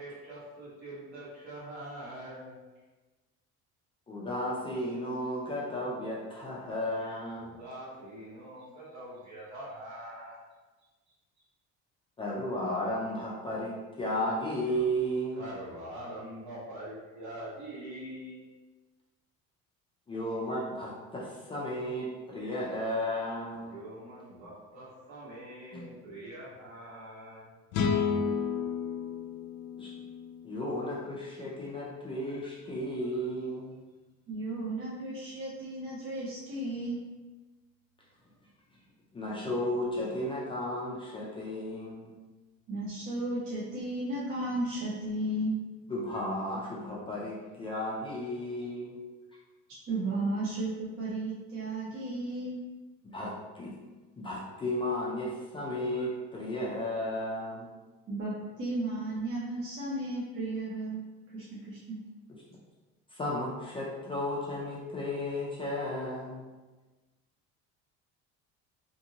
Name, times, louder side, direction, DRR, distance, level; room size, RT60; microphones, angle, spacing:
voice 1, 0.0-2.5 7.3-10.4 15.3-18.4 23.6-27.5, right 1 dB, 65° right, -8 dB, 1.4 m, -44 dB
voice 2, 4.1-7.6 12.2-15.4 20.1-23.8 25.7-25.8 29.8-29.9 30.4-33.7 39.1-42.2 45.9-49.0 53.0-53.7 54.2-57.7 63.1-66.4, left 1 dB, 20° left, -5 dB, 0.3 m, -34 dB
sound 1, 27.7-31.0, left 6 dB, 75° left, 0.5 m, -32 dB
voice 3, 34.3-37.0 42.7-45.6 49.9-52.6 58.1-62.0, right 2 dB, 45° right, -7 dB, 0.6 m, -34 dB
2.6 x 2.5 x 2.8 m, 1.2 s
cardioid pair, 150°, 30 cm